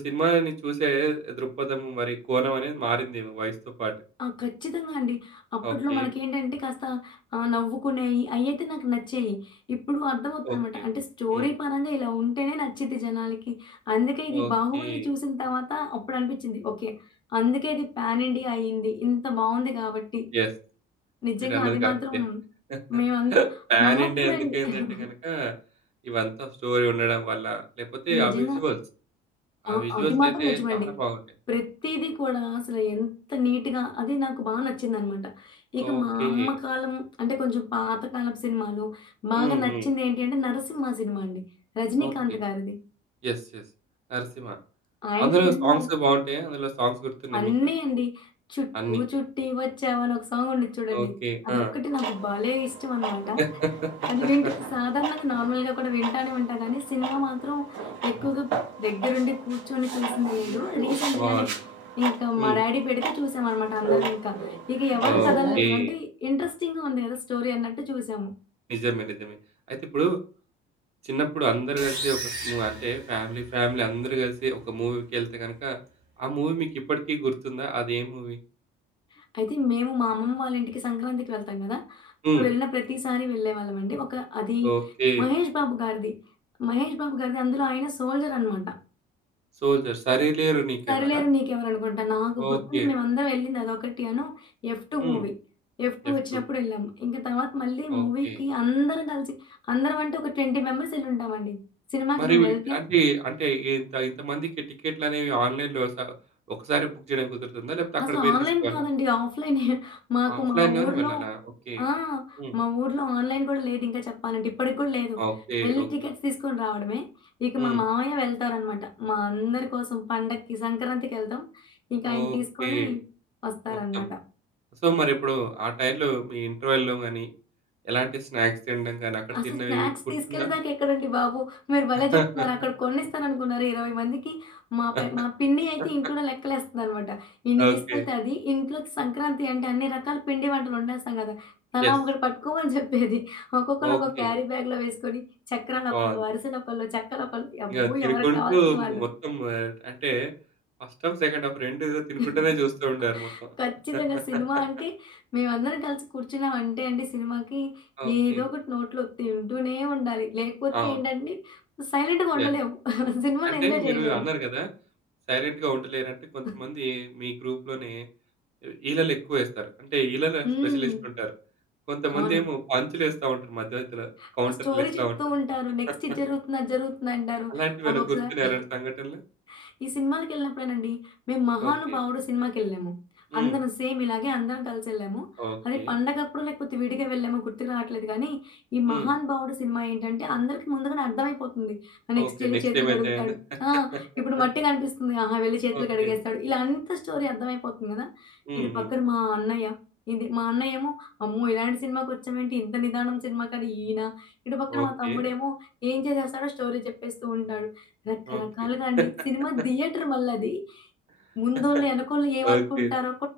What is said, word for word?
సినిమాని చూసే దృక్పథం మరి కోణం అనేది మారిందేమో వయసుతో పాటు. ఆ! ఖచ్చితంగా అండి. అప్పట్లో ఓకే. మనకేంటంటే కాస్త ఆహ్, నవ్వుకునేయి అయ్యయితే నాకు నచ్చేయి. ఇప్పుడు అర్థమవుతుందనమాట. ఓకే. అంటే స్టోరీ హ్మ్. పరంగా ఇలా ఉంటేనే నచ్చిద్ది జనాలకి. అందుకే ఇది ఓకే. 'బాహుబలి' చూసిన తర్వాత అప్పుడనిపించింది. ఓకే. అందుకే ఇది పాన్ ఇండియా అయింది. ఇంత బావుంది కాబట్టి. యెస్. నిజంగా మీరన్నది అది మాత్రం కరెక్టే. మేమంతా పాన్ మా ఇండియా ఫ్రెండ్ ఎందుకయిందంటే గనక, ఇవంతా స్టోరీ ఉండడం వల్ల, లేపోతే ఆ నిజంగా విజువల్స్. ఆ! ఆ అది విజువల్స్ మాత్రం అయితే నిజమండి. చాలా బాగుంటాయి. ప్రతీదీ కూడా అసలు ఎంత నీట్‌గా అది నాకు బా నచ్చిందనమాట. ఇక మా ఓకే. అమ్మ కాలం అంటే కొంచెం పాత కాలపు సినిమాలు బాగా హ్మ్. హ్మ్. నచ్చిందేంటి అంటే 'నరసింహ' సినిమా అండి. ఓకే. రజనీకాంత్ గారిది. యెస్. యెస్. 'నరసింహ.' ఆయన అందులో సినిమా సాంగ్స్ బావుంటాయా? అందులో సాంగ్స్ గుర్తున్నాయా మీకు? అన్నీ అండి. 'చుట్టూ అన్నీ. చుట్టి వచ్చావా' అని ఒక సాంగ్ ఉండిద్ది చూడండి. ఓకే. ఆ! అదొక్కటి నాకు భలే ఇష్టం అనమాట. అది వింటే సాధారణంగా నార్మల్‌గా కూడా వింటానే ఉంటా గానీ, సినిమా మాత్రం ఎక్కువగా దగ్గరుండి కూర్చొని చూసింది లేదు. రీసెంట్‌గానే బావుంది. ఇంకా మా హ్మ్. డ్యాడీ పెడితే చూసామనమాట అందరం ఇంకా. ఇక ఎవరు ఓకే. కదలలేదు. అంటే ఇంట్రెస్టింగ్‌గా ఉంది గదా! స్టోరీ అన్నట్టు చూసాము. నిజమే. నిజమే. అయితే ఇప్పుడు చిన్నప్పుడు అందరూ కలిసి ఒక ము అంటే ఫ్యామిలీ, ఫ్యామిలీ అందరూ కలిసి ఒక మూవీకెళ్తే గనక, ఆ మూవీ మీకిప్పటికి గుర్తుందా? అదేం మూవీ? అయితే మేము మా అమ్మమ్మ వాళ్ళ ఇంటికి సంక్రాంతికి వెళ్తాం గదా! అప్పుడు హ్మ్. వెళ్ళిన ప్రతిసారి వెళ్ళేవాళ్ళమండి. ఒక అది ఓకే. 'మహేష్ బాబు' గారిది. 'మహేష్ బాబు' గారిది అందులో ఆయన సోల్జర్ అనమాట. 'సోల్జర్' 'సరిలేరు నీకెవరా'? 'సరిలేరు నీకెవరనుకుంటా' నాకు ఓకే. గుర్తుంది మేమందరం వెళ్ళింది అదొకటి అను 'ఎఫ్ టూ' హ్మ్. Movie. 'F two' 'F two' వచ్చినప్పుడు వెళ్ళాము. ఇంక తర్వాత మళ్ళీ ఓకే. మూవీకి అందరం కలిసి అందరం అంటే ఒక ఇరవై మెంబర్స్ ఎళ్ళుంటామండి. సినిమాకి మరి మేము వెళ్తే అంటే, అంటే ఇంత ఇంతమందికి టికెట్లనేవి ఆన్‌లైన్‌లో స ఒకసారి బుక్ చేయడం కుదురుతుందా? లేకపోతే అసలు అక్కడికి పోయి ఆన్‌లైన్ తీసుకోవాలా? కాదండి. ఆఫ్‌లైనే. మాకు మా ఆఫ్‌లైన్‌లోనే ఊర్లో వెళ్ళాలా? ఓకే. ఆ! హ్మ్. మా ఊర్లో ఆన్‌లైన్ కూడా లేదు ఇంకా చెప్పాలంటే. ఇప్పటికి కూడా లేదు. ఓకే. వెళ్లి ఓకే. టికెట్స్ తీసుకొని రావడమే. ఇక మా హ్మ్. మామయ్య వెళ్తారనమాట. మా అందరి కోసం పండక్కి సంక్రాంతికెళ్తాం. ఇంక ఆయన ఓకే. తీసుకొని మొత్తం. వస్తారనమాట. సో, మరిప్పుడు ఆ టైంలో మీ ఇంటర్వెల్‌లో గాని, ఎలాంటి స్నాక్స్ తినడం గాని, అక్కడ అసలు తిన్నవి స్నాక్స్ గుర్తుందా? తీసుకెళ్ళడానికి ఎక్కడండి బాబు! మీరు భలే చెప్తున్నారు. అక్కడ కొన్నిస్తారనుకున్నారా ఇరవై మందికి. మా పె మా పిన్ని అయితే ఇంట్లో లెక్కలేస్తదనమాట. ఇన్ని ఓకే. తీసుకెళ్తే అది, ఇంట్లోకి సంక్రాంతి అంటే అన్ని రకాల పిండి వంటలు వండేస్తాం గదా! తలా యెస్. ఒకటి పట్టుకోమని చెప్పేది. ఒక్కొక్కళ్ళు ఒక్కొక్క ఓకే. క్యారీ బ్యాగ్‌లో వేసుకొని చక్రాలొకళ్ళు, బావుంది. అరిసెలొకళ్ళు, చెక్కలొకళ్ళు ఇగ అబ్బో! ఎవరికి తినుకుంటూ కావాల్సిన వాళ్ళు. మొత్తం ఆహ్, అంటే ఫస్ట్ హాఫ్, సెకండ్ హాఫ్ రెండు తినుకుంటూనే చూస్తూ ఉంటారు మొత్తం. ఖచ్చితంగా సినిమా అంటే మేమందరం కలిసి కూర్చున్నామంటే అండి సినిమాకి ఓకే. ఏదో ఒకటి నోట్లో తింటూనే ఉండాలి. లేకపోతే అవును. ఏంటంటే సైలెంట్‌గా యెస్. ఉండలేము. సినిమాని అంటే ఎంజాయ్ మీరు చేయలేము. అన్నారు గదా! సైలెంట్‌గా ఉండలేరంటే కొంతమంది మీ గ్రూప్‌లోనే ఈలలు ఎక్కువేస్తారు. అంటే ఈలల హ్మ్. స్పెషలిస్ట్ ఉంటారు. అవును. కొంతమందేమో పంచులేస్తా ఉంటారు మధ్య మధ్యలో. ఆ కౌంటర్‌లు స్టోరీ ఇస్తా చెప్తూ ఉంటారు. ఉంటారు. నెక్స్ట్ ఇది జరుగుతుంది, అది జరుగుతుంది అంటారు. అలాంటివేమైనా ఒక్కొక్కసారి గుర్తున్నాయా అలాంటి సంఘటనలు? ఈ సినిమాలకెళ్ళినప్పుడేనండి, మేము ఓకే. 'మహానుభావుడు' సినిమాకెళ్ళాము. హ్మ్. అందరం సేమ్ ఇలాగే అందరం కలిసెళ్ళాము. అది ఓకే. పండగప్పుడు లేకపోతే విడిగా వెళ్ళామో గుర్తుకు రావట్లేదు గానీ, ఈ హ్మ్. 'మహానుభావుడు' సినిమా ఏంటంటే అందరికి ముందుగానే అర్థమైపోతుంది. Next okay. ఎళ్లి నెక్స్ట్ చేతులు ఏమైతే కడుగుతాడు. ఆ! ఇప్పుడు మట్టి కనిపిస్తుంది. ఆహా! వెళ్లి చేతులు ఓకే. కడిగేస్తాడు. ఇలా అంతా స్టోరీ అర్థమైపోతుంది గదా! హ్మ్. ఇటు హ్మ్. పక్కన మా అన్నయ్య, ఇది మా అన్నయ్యేమో అమ్మో! ఇలాంటి సినిమాకొచ్చామేంటి ఇంత నిదానం సినిమాకని ఈయన, ఇటు పక్కన మా ఓకే. తమ్ముడేమో ఏం చేసేస్తాడో స్టోరీ చెప్పేస్తూ ఉంటాడు. ఓకే. రకరకాలుగా అండి. Cinema theatre మళ్ళది. ముందోళ్ళు, ఎనకోళ్ళు ఓకే. ఏమనుకుంటారో కూడా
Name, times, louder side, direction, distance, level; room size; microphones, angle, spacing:
voice 1, 0.0-3.9 5.6-6.1 10.5-10.8 11.3-11.5 14.3-15.0 20.3-20.5 21.5-22.2 22.7-22.8 23.3-25.5 26.0-28.8 29.6-31.2 35.8-36.5 39.4-39.9 42.0-42.1 43.2-43.6 44.1-44.6 45.2-47.5 48.7-49.0 50.9-51.7 53.4-53.7 61.1-61.5 62.4-62.6 65.0-65.9 68.7-69.4 69.7-70.2 71.0-75.8 76.2-78.4 82.2-82.5 84.6-85.3 89.6-91.2 92.4-92.9 95.0-95.2 96.3-96.4 97.9-98.4 102.2-104.5 104.8-106.1 106.5-108.3 108.6-108.7 110.3-111.4 111.7-111.8 112.4-112.5 115.2-115.9 117.6-117.8 122.0-123.0 123.9-124.1 124.8-127.3 127.8-129.9 130.3-130.5 132.1-132.5 134.9-135.0 137.6-138.0 141.8-141.9 143.8-144.3 145.9-146.2 147.7-150.3 151.0-153.3 158.0-158.4 160.7-161.0 162.3-162.5 163.4-164.7 165.3-168.0 168.6-171.3 171.9-174.1 174.4-175.1 177.5-179.2 181.6-182.0 183.3-183.6 185.4-185.9 188.9-189.1 192.2-193.3 195.7-196.1 198.5-198.9 204.7-205.2 208.3-208.4 212.4-212.9, right 4 dB, 35° right, 0.5 m, -27 dB
voice 2, 4.2-17.0 17.3-20.3 21.2-22.4 22.9-23.4 23.8-25.1 28.1-28.6 29.7-30.9 31.5-41.4 41.7-42.8 45.0-45.9 47.3-51.2 51.4-53.4 54.1-58.5 58.8-61.5 62.0-68.3 79.1-84.7 85.2-86.2 86.6-88.8 90.9-95.4 95.8-101.6 101.9-102.8 108.0-111.3 111.8-115.2 115.6-117.1 117.4-123.0 123.4-124.2 129.3-149.0 152.2-152.3 153.1-164.2 166.4-166.6 170.4-171.0 172.1-172.4 174.2-177.5 177.8-178.5 179.5-183.0 183.3-185.3 185.6-199.8 200.1-210.9 211.4-213.3, left 5 dB, 25° left, 0.4 m, -28 dB
sound 1, 51.9-65.6, right 6 dB, 80° right, 0.5 m, -33 dB
sound 2, 71.8-73.7, right 2 dB, 55° right, 0.9 m, -34 dB
2.7 x 2.1 x 2.9 m
cardioid pair, 170°, 20 cm